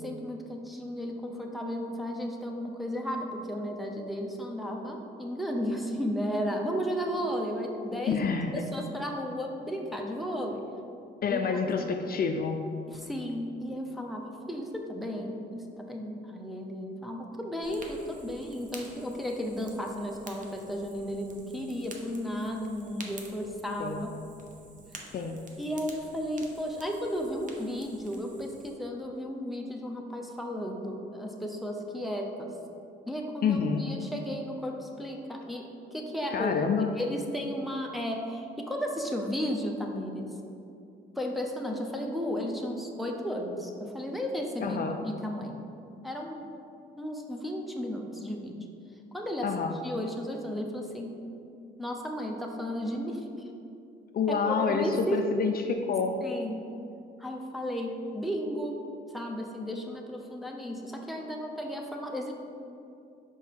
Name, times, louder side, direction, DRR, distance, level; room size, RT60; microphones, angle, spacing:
voice 1, 0.0-8.2 8.5-10.6 11.3-11.4 12.9-24.1 25.6-32.5 33.1-36.5 37.0-40.4 41.2-44.8 45.0-45.6 46.0-46.5 47.0-48.7 49.1-49.5 49.8-51.2 51.8-53.5 54.6-55.2 56.2-56.7 57.2-58.8 59.1-62.3, equal, ahead, 0 dB, 0.8 m, -34 dB
voice 2, 8.1-8.6 11.2-12.6 23.8-24.0 25.1-25.4 33.4-33.9 36.3-36.9 44.6-45.0 49.4-49.8 54.1-56.2, left 5 dB, 50° left, 4 dB, 0.5 m, -28 dB
Fire, 17.6-28.7, right 3 dB, 40° right, 0.9 m, -50 dB
5.3 x 4.9 x 4.6 m, 2.6 s
cardioid pair, 90°, 20 cm